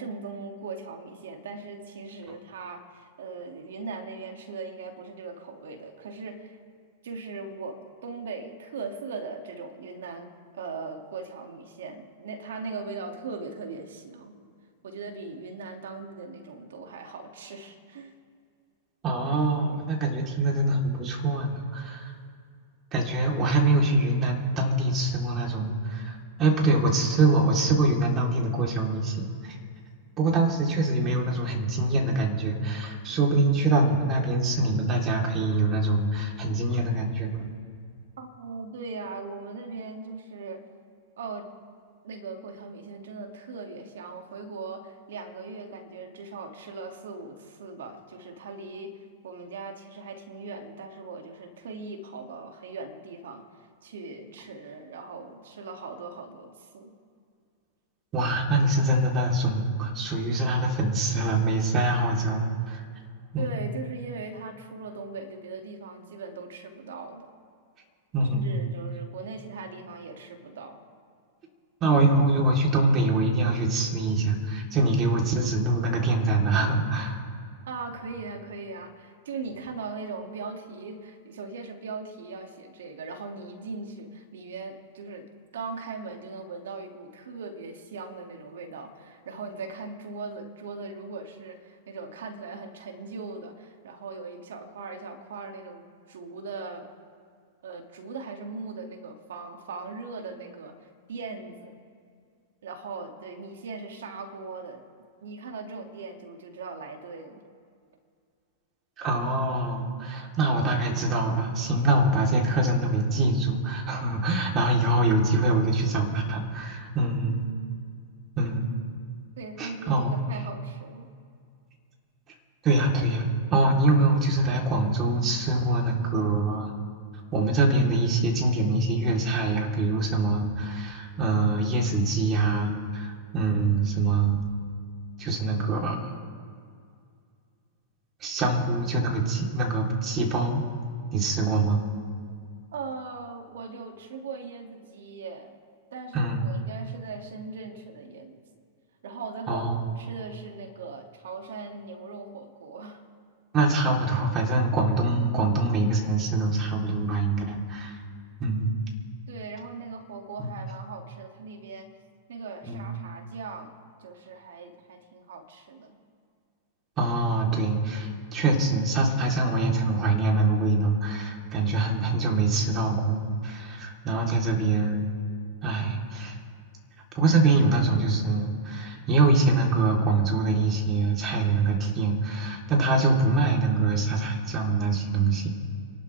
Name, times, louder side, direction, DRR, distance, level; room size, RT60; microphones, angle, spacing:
voice 1, 0.0-6.6 7.0-14.4 14.8-18.1 38.2-40.6 41.2-41.5 42.0-48.9 49.2-53.5 53.8-57.0 63.4-67.3 68.3-70.8 77.7-96.9 97.6-100.7 101.1-101.7 102.6-104.8 105.2-107.4 117.3-117.4 119.4-121.1 142.7-145.6 145.9-148.4 149.0-153.0 159.3-161.9 162.3-163.7 164.0-166.0, right 4 dB, 80° right, 3 dB, 2.6 m, -39 dB
voice 2, 19.0-22.1 22.9-29.6 30.2-37.5 58.1-62.8 63.3-63.5 68.1-68.6 71.8-77.2 109.0-117.5 118.4-118.7 119.6-120.1 122.6-126.7 127.3-134.4 135.2-136.0 138.2-140.6 141.1-141.8 146.1-146.5 149.5-149.8 153.5-158.0 158.4-158.7 160.4-160.5 162.6-162.8 167.0-175.1 175.6-176.4 177.2-185.5, right 2 dB, 35° right, -1 dB, 3.8 m, -24 dB
30.0 x 12.5 x 3.5 m, 2.2 s
hypercardioid pair, 115°, 0 cm